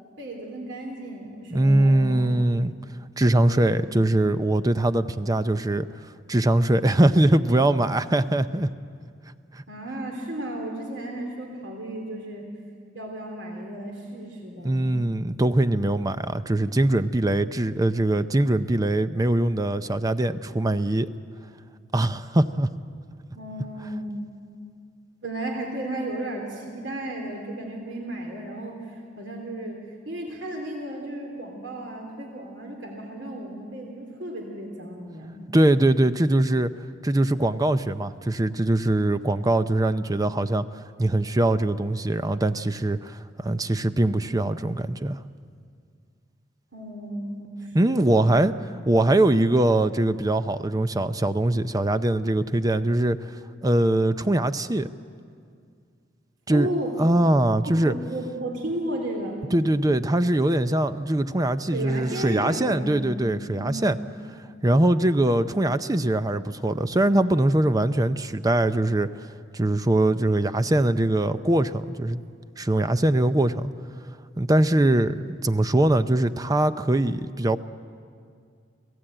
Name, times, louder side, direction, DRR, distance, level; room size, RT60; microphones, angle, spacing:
voice 1, 0.2-2.4 3.3-3.9 9.7-12.5 12.9-14.9 23.4-24.2 25.2-35.5 46.7-48.3 56.5-57.0 57.6-59.5 61.7-63.9, right 1 dB, 75° right, 1 dB, 3.1 m, -34 dB
voice 2, 1.5-2.7 3.2-5.9 6.3-8.7 14.6-21.1 21.9-22.7 35.5-36.7 37.0-40.7 41.0-45.2 47.7-48.5 48.9-53.2 53.6-54.9 56.5-56.7 57.0-57.9 59.5-64.0 64.6-69.1 69.5-72.2 72.6-73.6 74.4-77.6, right 1 dB, 20° right, 12 dB, 0.6 m, -22 dB
28.0 x 17.0 x 8.9 m, 2.2 s
head